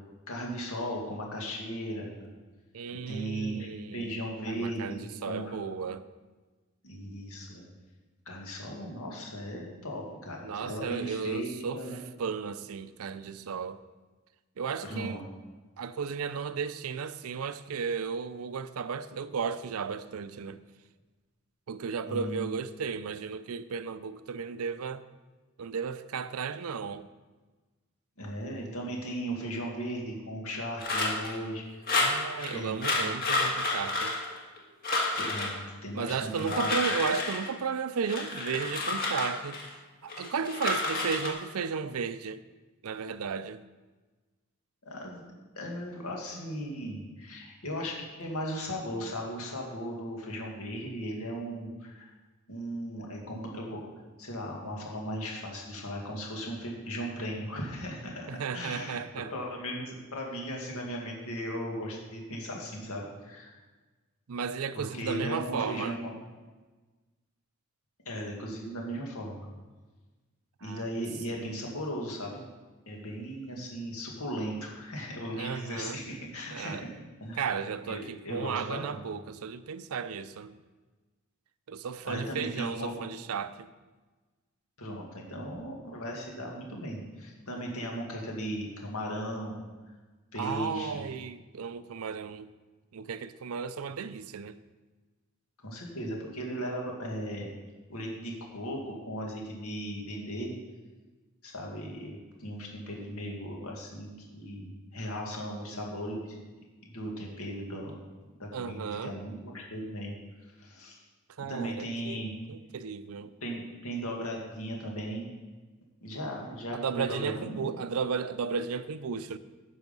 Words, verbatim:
carne de sol com macaxeira, tem feijão Hum, uma carne de verde sol é com boa. isso. Carne de sol, nossa, é top, cara. Se Nossa, ela é eu, bem eu sou feita, fã, assim, de carne de sol. Eu acho que pronto. a cozinha nordestina, assim, eu acho que eu vou gostar bastante. Eu gosto já bastante, né? O que eu já provei, eu Hum, gostei. Imagino que Pernambuco também não deva, não deva ficar atrás, não. é, e também tem o feijão verde com charque, arroz. Ah, eu amo, É, amo feijão com charque. pronto, tem Mas acho que eu bastante nunca provei, eu lá. acho que eu nunca provei um feijão verde com charque. Qual é a diferença do feijão com feijão verde, na verdade? Ah, é, assim, eu acho que é mais o sabor, sabe? O sabor do feijão verde, ele é um, um é como eu vou, sei lá, uma forma mais fácil de falar, é como se fosse um feijão prêmio. Pelo menos pra mim, assim, na minha mente, eu gosto de pensar assim, sabe? Mas ele é Porque cozido da ele é mesma um forma. feijão, é, ele é cozido da mesma forma. E Ah, daí e é bem sim. saboroso, sabe? É bem, assim, suculento, eu ouvi dizer Aham. assim. Ah, cara, já tô aqui Eu com gosto água na bastante. boca só de pensar nisso. Eu sou fã de Aí também feijão, tem sou fã de o... charque. Pronto, então vai se dar muito bem. Também tem a moqueca de camarão, peixe, Ai, amo camarão. Moqueca de camarão é uma delícia, né? com certeza, porque ele leva é, o leite de coco com azeite de dendê, sabe? Tem uns temperos meio assim que realçam os sabores do tempero do, da comida, fica Aham. muito gostoso mesmo. E também Cara, que tem, incrível. tem, tem dobradinha também. Já, A já comi dobradinha com bu... dobradinha? a dobra- a dobradinha com bucho.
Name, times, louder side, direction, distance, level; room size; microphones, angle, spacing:
voice 1, 0.3-2.3 3.1-5.5 6.8-7.6 8.3-12.0 14.8-15.2 22.1-22.5 28.2-31.6 32.5-33.1 35.2-36.7 44.9-45.2 45.6-52.1 52.5-53.8 54.2-59.0 59.3-63.5 64.7-66.1 68.1-69.5 70.6-72.4 72.9-76.8 77.2-77.5 77.8-79.0 82.0-82.9 84.8-89.6 90.3-91.1 95.6-97.5 97.9-100.5 101.4-106.4 106.8-107.9 108.4-110.2 110.4-111.0 111.5-112.3 113.4-115.3 116.0-117.7, equal, 90° left, 2.2 m, -37 dB
voice 2, 2.7-4.2 4.5-6.1 10.4-11.8 12.2-13.8 14.6-15.2 15.8-20.6 21.7-25.0 25.6-27.0 31.9-34.1 35.9-39.6 40.0-42.4 42.8-43.6 58.3-59.3 64.3-66.0 70.6-70.9 71.3-71.8 75.4-76.0 76.5-76.8 77.4-80.5 81.7-83.7 90.4-92.5 92.9-94.6 108.5-109.2 111.4-112.2 112.5-113.3 116.7-119.4, right 6 dB, 90° right, 0.5 m, -34 dB
sound 1, 30.8-31.3 31.9-32.5 32.8-34.6 34.8-35.5 36.3-37.5 38.0-39.7 40.1-41.3, left 2 dB, 45° left, 1.7 m, -30 dB
10.5 x 6.3 x 5.4 m
head